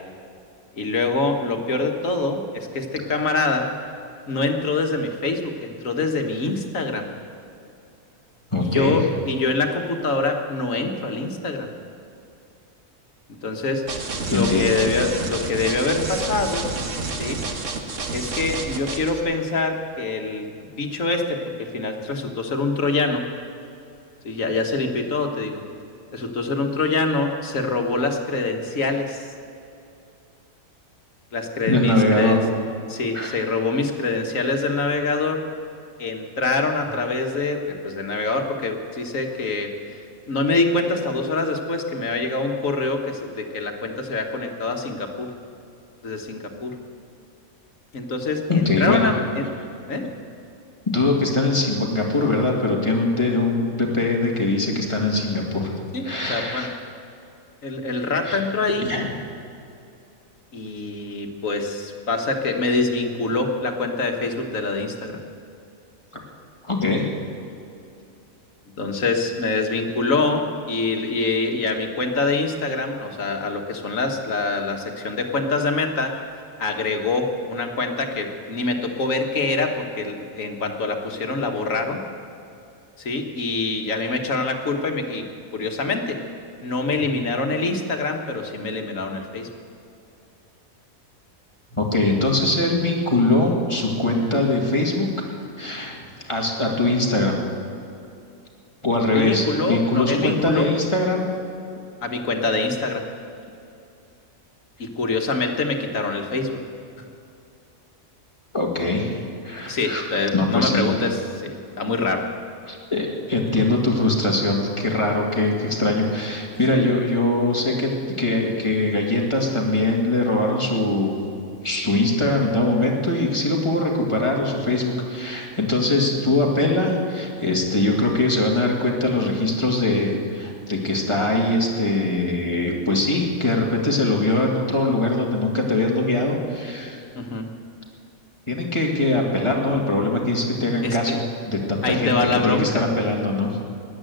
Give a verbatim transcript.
Y luego, lo peor de todo es que este camarada no entró desde mi Facebook, entró desde mi Instagram. Okay. Y, yo, y yo en la computadora no entro al Instagram. Entonces, lo que debió, lo que debió haber pasado, ¿sí?, es que yo quiero pensar que el bicho este, porque al final resultó ser un troyano, ¿sí?, ya, ya se limpió todo, te digo, resultó ser un troyano, se robó las credenciales. Las credenciales, sí, se robó mis credenciales del navegador, entraron a través de, pues, del navegador, porque sí sé que no me di cuenta hasta dos horas después que me había llegado un correo que, de que la cuenta se había conectado a Singapur, desde Singapur. Entonces, okay, entraron bueno, a... ¿eh? Dudo que están en Singapur, ¿verdad? Pero tiene un, un P P de que dice que están en Singapur. Sí, o sea, bueno, el, el rata entró ahí y pues pasa que me desvinculó la cuenta de Facebook de la de Instagram. Ok. Entonces me desvinculó y, y, y a mi cuenta de Instagram, o sea, a lo que son las, la, la sección de cuentas de Meta, agregó una cuenta que ni me tocó ver qué era, porque en cuanto la pusieron la borraron, ¿sí? Y a mí me echaron la culpa y, me, y curiosamente no me eliminaron el Instagram, pero sí me eliminaron el Facebook. Ok, entonces él vinculó su cuenta de Facebook hasta tu Instagram. O al revés, vinculó, vinculó no, su cuenta vinculó de Instagram a mi cuenta de Instagram. Y curiosamente me quitaron el Facebook. Ok. Sí, eh, no, no pues, me preguntes, sí, está muy raro. Eh, entiendo tu frustración, qué raro, qué, qué extraño. Mira, yo, yo sé que, que, que Galletas también le robaron su, su Instagram en algún momento y sí lo pudo recuperar, su Facebook. Entonces tú apela, este, yo creo que ellos se van a dar cuenta los registros de, de que está ahí, este, pues sí, que de repente se lo vio en otro lugar donde nunca te habías noviado. Uh-huh. Tienen que, que apelar, ¿no? El problema aquí es que tengan es caso que de tanta ahí gente te va la que tiene que estar apelando, ¿no?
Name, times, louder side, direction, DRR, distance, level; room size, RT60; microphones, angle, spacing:
voice 1, 0.8-3.7 4.3-7.1 8.6-11.7 13.4-13.8 14.3-16.7 17.2-17.4 18.1-23.2 24.2-25.6 26.1-29.3 31.3-32.4 32.9-35.4 36.0-39.7 40.3-45.3 46.0-46.8 47.9-49.5 49.9-50.1 55.9-56.7 57.6-58.9 60.5-65.2 68.8-76.1 76.6-82.0 83.0-85.3 85.5-86.2 86.6-89.5 99.1-100.7 102.0-103.1 104.8-106.6 109.7-112.3 116.7-116.9 137.2-137.5 140.8-141.2 141.8-142.8, left 3 dB, 65° left, 4 dB, 1.7 m, -25 dB
voice 2, 8.5-9.0 14.3-14.8 31.6-32.4 33.1-33.4 48.5-49.1 50.9-55.7 56.0-56.7 58.2-58.4 58.9-59.1 66.6-67.1 91.7-95.3 95.6-96.0 96.2-97.4 98.8-101.3 108.5-110.0 110.3-110.9 112.7-117.9 118.2-121.2 121.6-137.0 138.5-142.2 142.4-143.5, left 2 dB, 20° left, -1 dB, 2.2 m, -22 dB
sound 1, 13.9-19.2, right 3 dB, 60° right, 1.6 m, -29 dB
17.0 x 11.0 x 7.8 m, 2.6 s
omnidirectional pair, 1.5 m